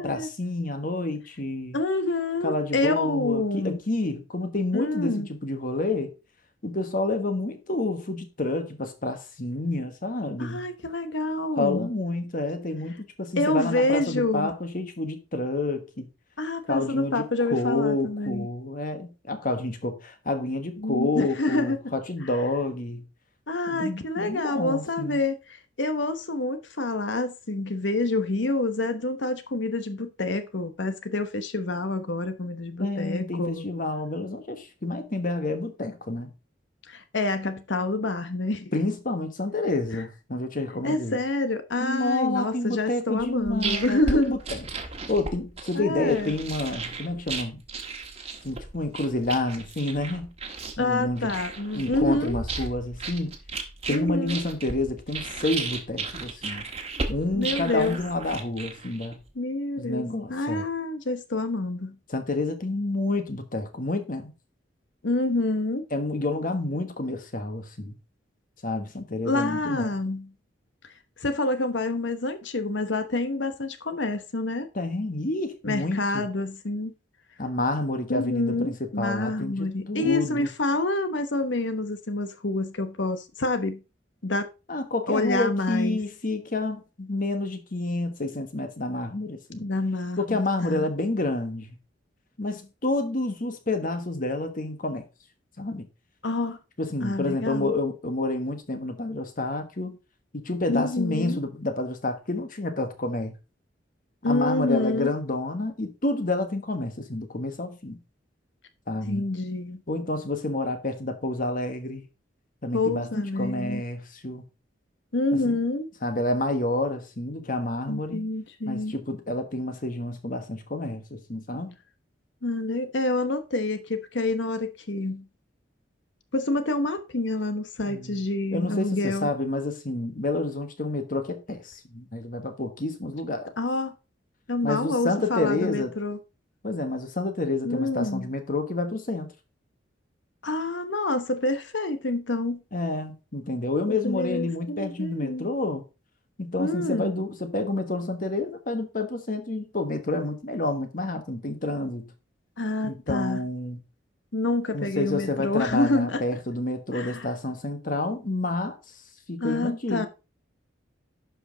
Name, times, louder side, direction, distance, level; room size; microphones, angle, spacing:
voice 1, 0.0-1.8 2.4-6.1 6.6-10.7 11.5-16.1 16.7-23.1 23.7-25.2 32.8-36.3 38.7-41.2 41.8-44.6 45.1-47.6 48.4-50.3 50.8-51.3 51.7-53.3 53.9-56.6 57.1-59.2 59.8-60.7 62.1-64.3 65.9-67.9 68.6-69.9 74.7-76.3 77.4-80.5 84.7-89.7 90.2-91.8 92.4-95.0 95.6-95.8 96.8-100.0 100.3-103.3 104.2-108.0 108.9-109.2 109.9-112.1 112.6-114.4 115.3-115.6 116.0-118.3 118.7-121.7 127.8-128.2 128.5-133.5 134.6-135.9 136.6-139.3 142.7-145.8 146.4-152.1 152.8-153.8 154.7-158.8 159.3-160.1, left 2 dB, 45° left, 1.3 m, -29 dB
voice 2, 1.7-3.8 4.7-5.3 10.4-11.9 13.4-14.5 16.4-18.5 20.8-21.8 23.5-33.7 36.9-38.7 40.8-44.3 45.7-46.3 50.8-52.4 53.9-54.4 57.3-58.0 59.3-60.0 60.3-62.0 65.0-65.9 69.2-70.3 71.2-74.7 75.6-76.9 78.1-83.8 84.2-84.5 85.1-86.0 89.6-90.9 96.2-96.6 97.0-97.7 100.7-101.4 104.2-105.1 109.0-109.8 112.7-113.8 115.1-115.9 117.9-118.9 122.4-125.3 126.3-129.3 133.6-133.9 134.5-136.2 137.6-138.3 140.4-142.6 143.9-145.5 146.6-147.1 152.6-153.4 154.3-156.2 156.9-157.3 159.4-160.1, left 2 dB, 75° left, 1.1 m, -27 dB
sound 1, 43.2-59.3, right 4 dB, 35° right, 1.4 m, -35 dB
11.0 x 5.2 x 3.9 m
head